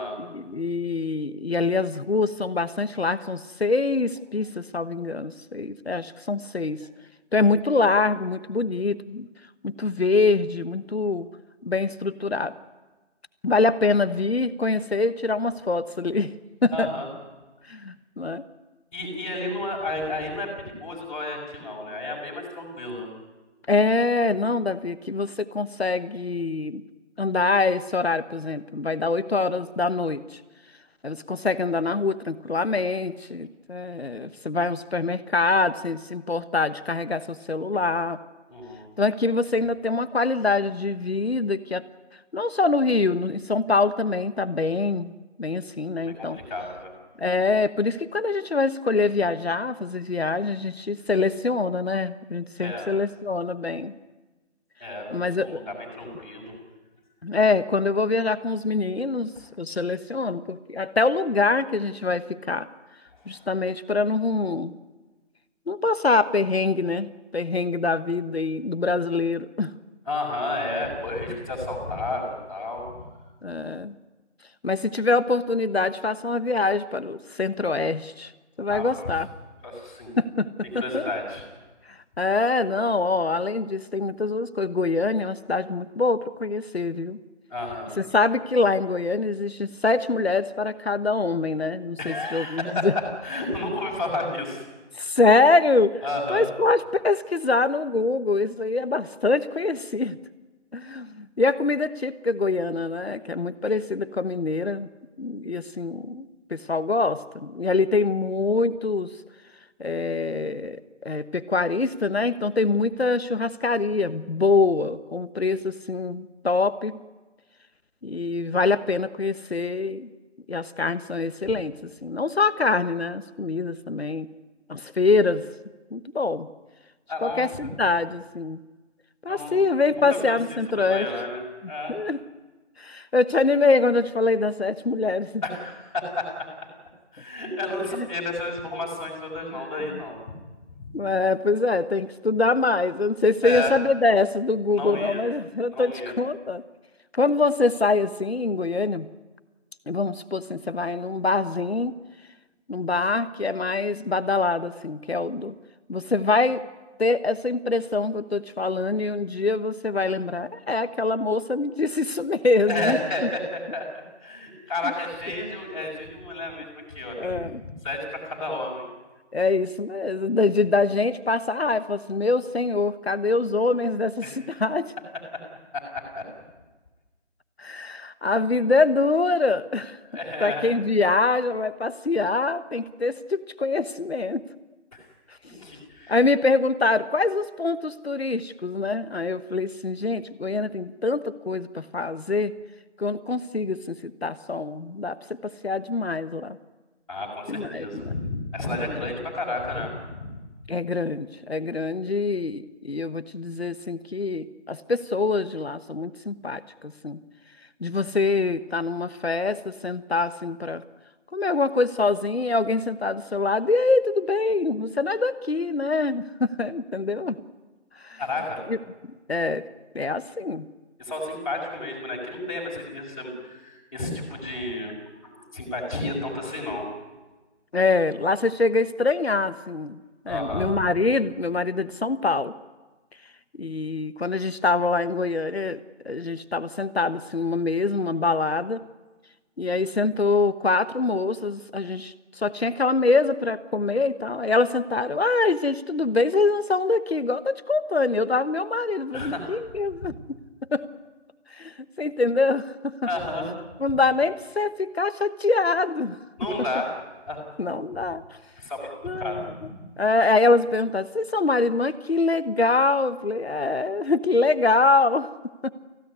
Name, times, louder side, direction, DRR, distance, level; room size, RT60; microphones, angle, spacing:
voice 1, 0.2-6.8 7.3-9.3 9.6-11.3 11.6-12.6 13.4-16.3 16.6-16.9 17.7-18.4 23.7-26.8 27.2-30.4 31.0-38.2 39.0-41.9 42.3-45.1 45.4-46.4 47.2-53.9 55.1-55.6 57.2-59.3 59.6-62.7 63.3-64.7 65.7-69.7 73.4-74.0 74.6-78.3 78.6-79.3 80.2-80.5 80.9-81.1 81.9-87.2 88.0-92.9 94.9-96.0 96.3-100.2 100.7-104.9 105.2-109.1 109.8-116.9 118.0-120.1 120.5-124.3 124.7-125.4 125.9-126.5 127.2-128.6 129.2-131.1 131.9-132.2 132.8-135.4 138.0-138.1 139.9-140.0 140.9-146.6 147.1-149.1 149.9-151.9 152.7-155.5 155.9-156.6 157.0-163.0 164.8-164.9 167.2-167.6 169.3-174.9 177.6-180.0 180.4-184.4 185.5-185.7 186.1-192.5 193.0-196.6 197.5-198.2 198.9-199.0 200.7-207.2 207.8-210.8 211.3-217.4 218.0-218.2 218.7-218.8 219.3-219.6 219.9-220.7 227.7-230.0 230.2-232.5 233.6-235.8 236.0-238.8 239.6-250.1 250.7-250.9 251.5-253.0 253.8-256.2 257.6-258.2 259.0-259.5 260.0-265.3 265.6-265.7, left 3 dB, 60° left, 13 dB, 1.2 m, -24 dB
voice 2, 16.7-17.1 17.7-17.8 18.9-23.1 38.5-38.9 46.0-46.9 52.6-52.9 54.8-56.6 63.2-63.5 70.1-73.0 78.7-79.1 79.6-80.2 80.7-81.4 87.5-87.9 92.0-94.7 96.0-96.5 127.1-127.7 129.3-129.6 129.9-132.0 135.4-136.5 137.1-140.3 140.8-140.9 143.4-143.7 144.7-145.2 145.7-146.1 162.7-168.9 174.2-174.3 175.3-175.4 175.7-176.3 180.1-180.7 184.9-185.1 185.5-186.2 197.1-200.4 218.2-218.6 221.0-224.9 225.2-226.9 230.3-230.9 249.1-249.6 250.0-250.1 253.0-253.5 256.4-256.9 257.3-257.4 258.6-259.8, left 2 dB, 30° left, -5 dB, 5.5 m, -32 dB
25.0 x 16.5 x 9.7 m, 1.2 s
figure-of-eight pair, 170°, 35 cm